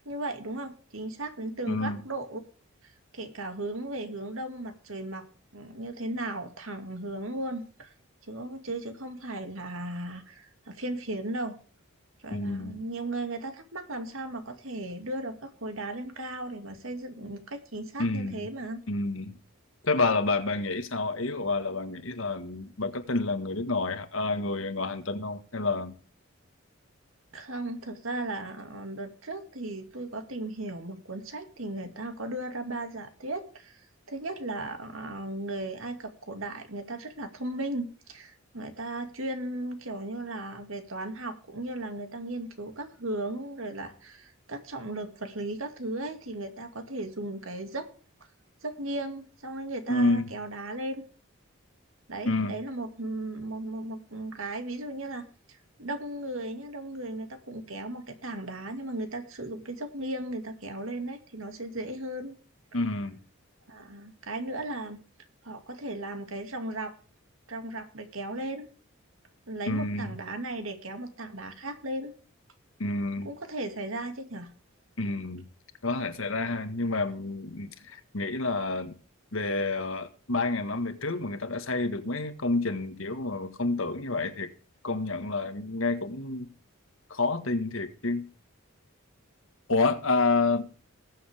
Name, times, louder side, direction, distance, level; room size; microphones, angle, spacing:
voice 1, 0.1-2.4 2.8-7.9 8.2-11.6 12.2-18.8 27.3-47.9 48.6-51.1 52.1-62.4 63.7-65.0 65.4-67.0 67.5-68.7 69.5-72.1 73.2-74.5, right 1 dB, 70° right, 2.3 m, -36 dB
voice 2, 1.7-2.0 12.3-12.8 18.0-18.5 18.9-19.4 19.8-26.0 49.9-50.3 52.3-52.5 62.7-63.2 69.7-70.1 72.8-73.3 75.0-75.5 75.8-79.0 79.3-84.5 84.8-86.5 87.1-88.2 89.7-90.7, left 3 dB, 70° left, 1.7 m, -29 dB
20.0 x 7.9 x 3.6 m
head